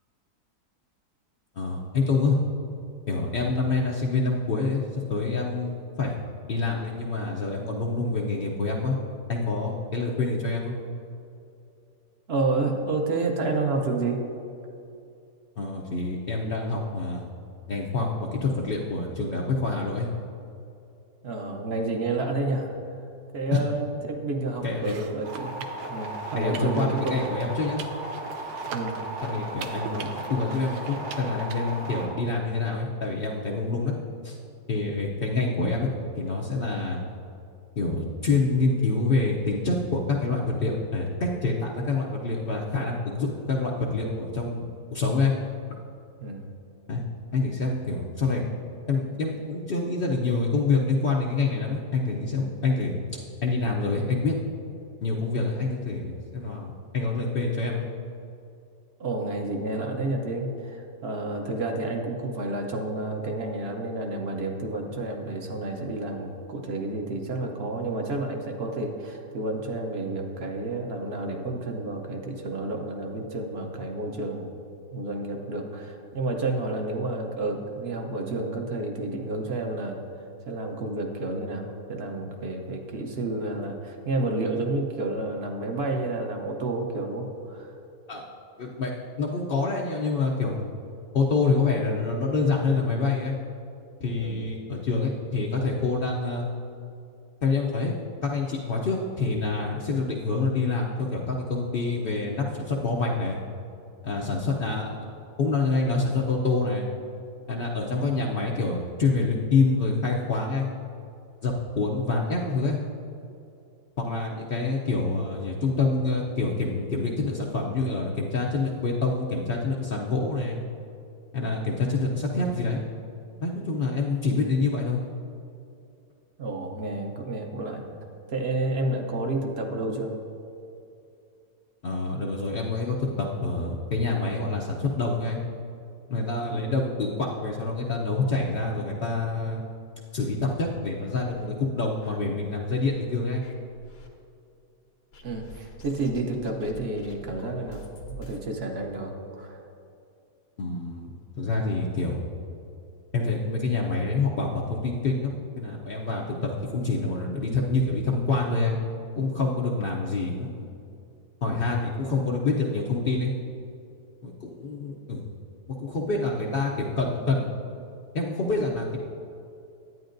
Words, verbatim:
Ờ, anh Tùng ơi, kiểu em năm nay là sinh viên năm cuối ấy, sắp tới em cũng phải đi làm ấy, nhưng mà giờ em còn mông lung về nghề nghiệp của em quá. Anh có cái lời khuyên gì cho em không? Ờ, ờ thế hiện tại em đang làm việc gì? Ờ, thì em đang học ờ, ngành khoa học và kỹ thuật vật liệu của trường Đại học Bách khoa Hà Nội ấy. Ờ, ngành gì nghe lạ thế nhỉ? Thế, ờ, thế bình thường học Kệ đi, ở, ở trường, ừ, để học ở em trường qua được gì cái ngành của cậu? em trước nhé. Ừ. Sau thì kiểu anh tư vấn cho em một chút, xem là em nên kiểu đi làm như thế nào ấy, tại vì em thấy mông lung lắm. Thì cái ngành của em ấy, thì nó sẽ là kiểu chuyên nghiên cứu về tính chất của các cái loại vật liệu, để cách chế tạo ra các loại vật liệu và khả năng ứng dụng của các loại vật liệu ở trong cuộc sống ấy. Ừ. Đấy, anh thử xem kiểu sau này em em cũng chưa nghĩ ra được nhiều cái công việc liên quan đến cái ngành này lắm. Anh thử nghĩ xem, anh thử anh đi làm rồi ấy, anh biết nhiều công việc ấy, anh có thể xem nào anh có lời khuyên cho em không? Ồ, ngành gì nghe lạ thế nhỉ? Thế ờ, thực ra thì anh cũng không phải là trong ờ, cái ngành này lắm, nên là để mà để em tư vấn cho em về sau này sẽ đi làm cụ thể cái gì thì chắc là khó, nhưng mà chắc là anh sẽ có thể tư vấn cho em về việc cái làm nào để bước chân vào cái thị trường lao động và làm bước chân vào cái môi trường doanh nghiệp được. Nhưng mà cho anh hỏi là nếu mà ở đi học ở trường các thầy thì định hướng cho em là sẽ làm công việc kiểu như nào, sẽ làm về về kỹ sư hay là nghe vật liệu giống như kiểu là làm máy bay hay là làm ô tô kiểu đúng không? À, mày nó cũng có đấy, nhưng nhưng mà kiểu ô tô thì có vẻ là nó, nó đơn giản hơn là máy bay ấy. Thì ở trường ấy thì các thầy cô đang ờ, theo như em thấy các anh chị khóa trước thì là sẽ được định hướng là đi làm cho kiểu các cái công ty về nắp sản xuất bó mạch này, à, sản xuất là cũng đang anh nói sản xuất ô tô này, hay là ở trong các nhà máy kiểu chuyên về luyện kim rồi khai khoáng ấy, dập uốn và ép thứ ấy, hoặc là những cái kiểu ờ, trung tâm ờ, kiểu kiểm kiểm định chất lượng sản phẩm như là kiểm tra chất lượng bê tông, kiểm tra chất lượng sàn gỗ này, hay là kiểm tra chất lượng sắt thép gì đấy. Đấy, nói chung là em chỉ biết đến như vậy thôi. Ồ, nghe cũng nghe cũng lại. Thế em đã có đi thực tập ở đâu chưa? Ờ, đợt vừa rồi em mới có thực tập ở cái nhà máy gọi là sản xuất đồng ấy, người ta lấy đồng từ quặng về, sau đó người ta nấu chảy ra rồi người ta xử lý tạp chất để nó ra được một cái cục đồng mà để mình làm dây điện bình thường ấy. Ừ. Thế thì đi thực tập đấy thì cảm giác thế nào? Có thể chia sẻ cho anh được không? Ừm, thực ra thì kiểu em thấy mấy cái nhà máy đấy họ bảo mật thông tin kinh lắm, nên là em vào thực tập thì cũng chỉ là một lần đi thăm, như kiểu đi tham quan thôi em, cũng không có được làm gì, hỏi han thì cũng không có được biết được nhiều thông tin ấy. Cũng ừ, cũng không biết là người ta kiểu cần cần em cũng không biết rằng là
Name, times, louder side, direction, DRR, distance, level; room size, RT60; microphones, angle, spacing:
voice 1, 1.6-2.4 3.1-5.7 6.0-6.2 6.5-9.0 9.3-10.7 15.6-17.2 17.7-20.1 23.5-23.6 24.6-25.0 26.3-27.8 29.2-34.0 34.2-34.4 34.7-37.0 37.8-45.3 46.9-47.0 47.3-48.4 48.9-54.3 55.0-57.8 88.1-88.2 88.6-88.9 89.2-90.6 91.1-93.4 94.0-96.5 97.4-97.9 98.2-103.4 104.0-104.9 105.4-106.9 107.5-110.7 111.4-112.8 114.0-120.6 121.3-122.8 123.4-125.0 131.8-135.4 136.1-139.6 140.1-143.4 150.6-152.2 153.1-158.8 159.2-160.7 161.4-163.3 164.2-165.2 165.8-167.5 168.1-169.0, left 3 dB, 70° left, -2 dB, 0.5 m, -27 dB
voice 2, 12.3-14.3 21.2-23.1 23.3-27.2 28.7-29.0 46.2-46.5 59.0-74.5 74.9-87.8 94.1-94.5 126.4-127.9 128.3-130.1 136.5-136.6 145.2-147.8 148.1-149.6, right 2 dB, 55° right, 2 dB, 0.8 m, -30 dB
sound 1, 24.8-31.6, right 6 dB, 85° right, 1.2 m, -42 dB
sound 2, 25.2-32.1, right 2 dB, 70° right, 2.3 m, -36 dB
sound 3, 138.2-139.1 139.4-139.5 139.9-140.0 140.6-141.5 142.0-143.1 143.4-144.1 145.1-148.4, equal, 90° left, 1.6 m, -47 dB
11.0 x 9.2 x 2.6 m, 2.6 s
omnidirectional pair, 1.8 m